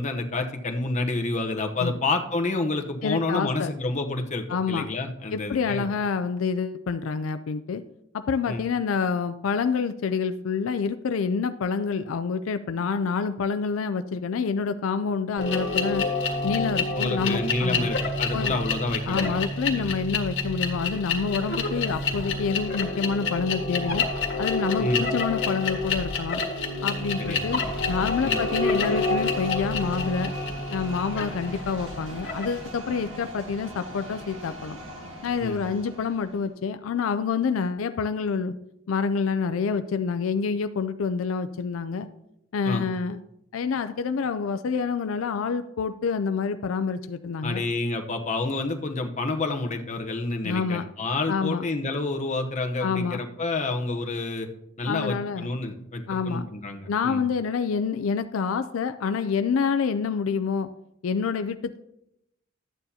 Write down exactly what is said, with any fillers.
அந்த காட்சி கண் முன்னாடி விரிவாகுது. அப்ப அத ம். பார்த்தோனயே உங்களுக்கு எனக்கு போனோனே ஆச. மனசுக்கு ரொம்ப புடிச்சிருக்கும் ஆமா. இல்லைங்களா? அந்த எப்படி இதுக்கு. அழகா வந்து இது பண்றாங்க அப்படின்ட்டு. அப்புறம் ம். பார்த்தீங்கன்னா, அந்த பழங்கள் செடிகள் ஃபுல்லா இருக்கிற என்ன பழங்கள் அவங்க வீட்ல இப்ப நான் நாலு பழங்கள் தான் வச்சிருக்கேன்னா, என்னோட காம்பவுண்டு அந்த அளவுக்கு தான் நீளம் இருக்கும். உங்களுக்கு நமக்கு நீளம் ஆமா. இருக்கு. அதுக்குள்ள அவ்வளோதான் வைக்க ஆமா. முடியும். அதுக்குள்ள நம்ம என்ன வைக்க முடியுமோ, அது நம்ம உடம்புக்கு அப்போதைக்கு எதுவும் முக்கியமான பழங்கள் தேவையோ, அதில நமக்கு ம். பிடிச்சமான பழங்கள் கூட இருக்கலாம். சரி. அப்படின்ட்டு நார்மலா பார்த்தீங்கன்னா, எல்லார் வீட்லயும் கொய்யா, மாதுளை, அ மாம்பழம் கண்டிப்பா வைப்பாங்க. அதுக்கப்புறம் எக்ஸ்ட்ரா பார்த்தீங்கன்னா, சப்போட்டா, சீத்தாப்பழம். நான் இது ஒரு ம். அஞ்சு பழம் மட்டும் வச்சேன். ஆனா, அவங்க வந்து நெறைய பழங்கள் மரங்கள்லாம் நெறைய வச்சிருந்தாங்க. எங்கெங்கேயோ கொண்டுட்டு வந்துலாம் வச்சிருந்தாங்க. அ ஆ. ஏன்னா, அதுக்கேத்த மாரி அவங்க வசதியானவங்கனால ஆள் போட்டு அந்த மாரி பராமரிச்சுக்கிட்டு இருந்தாங்க. அடேங்கப்பா! அப்ப அவங்க வந்து கொஞ்சம் பணபலம் உடைத்தவர்கள்னு ஆமா, நெனைக்கிறேன். ஆள் ஆமா, போட்டு இந்த அளவு உருவாக்குறாங்க ஆமா. அப்படிங்கிறப்ப, அவங்க ஒரு நல்லா அதனால வச்சுக்கணும்னு ஆமா. வச்சிருக்கணும் பண்றாங்க. நான் ம். வந்து என்னன்னா, என் எனக்கு ஆசை. ஆனா, என்னால என்ன முடியுமோ, என்னோட வீட்டு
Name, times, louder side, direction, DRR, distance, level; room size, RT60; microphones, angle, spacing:
voice 1, 0.0-5.9 8.5-8.6 16.9-19.4 19.7-19.9 24.8-25.0 27.2-27.7 28.2-28.4 35.4-35.6 42.6-42.9 47.4-54.5 54.8-57.2, left 2 dB, 35° left, 4 dB, 0.8 m, -29 dB
voice 2, 3.0-3.7 4.5-4.9 5.3-7.8 8.1-16.1 16.4-17.9 18.3-18.5 19.1-24.0 24.4-26.4 26.8-27.6 27.9-30.3 30.7-34.8 35.2-38.5 38.9-42.1 42.5-43.2 43.5-47.6 50.4-50.8 51.3-51.6 52.8-53.2 54.8-55.5 56.1-56.5 56.9-60.7 61.0-61.8, left 5 dB, 80° left, 10 dB, 0.4 m, -27 dB
sound 1, 15.4-32.6, left 3 dB, 60° left, 1.7 m, -28 dB
Sound produced when folding a projector screen, 26.7-36.5, right 1 dB, 65° right, 2.1 m, -41 dB
13.0 x 9.2 x 2.8 m, 0.83 s
head